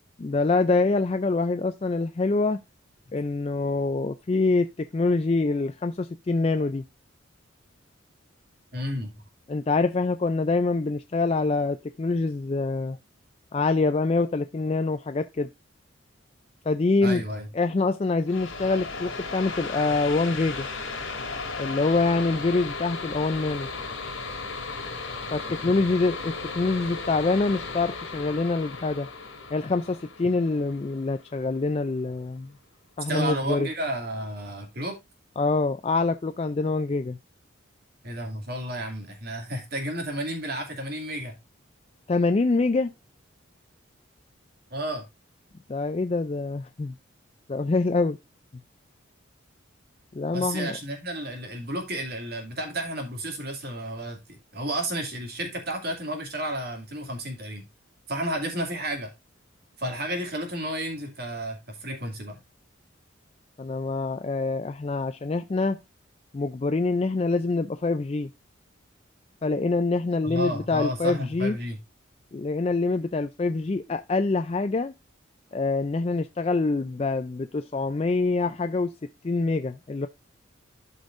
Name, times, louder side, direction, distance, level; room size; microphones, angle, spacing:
voice 1, 0.2-2.6 3.1-6.8 9.5-13.0 13.5-15.5 16.7-17.2 17.5-20.7 21.6-23.7 25.3-29.1 29.5-32.5 33.0-33.7 35.4-37.2 42.1-42.9 45.7-46.9 47.5-48.2 50.1-50.8 63.6-65.8 66.3-68.3 69.4-71.6 72.3-74.9 75.5-80.1, left 3 dB, 30° left, 0.3 m, -25 dB
voice 2, 8.7-9.1 17.0-17.5 33.1-34.9 38.0-41.4 44.7-45.0 50.3-57.6 58.1-59.1 59.8-62.4 70.2-71.8, right 1 dB, 50° right, 2.4 m, -32 dB
sound 1, 18.3-31.6, left 4 dB, 65° left, 2.6 m, -36 dB
12.5 x 5.3 x 2.5 m
head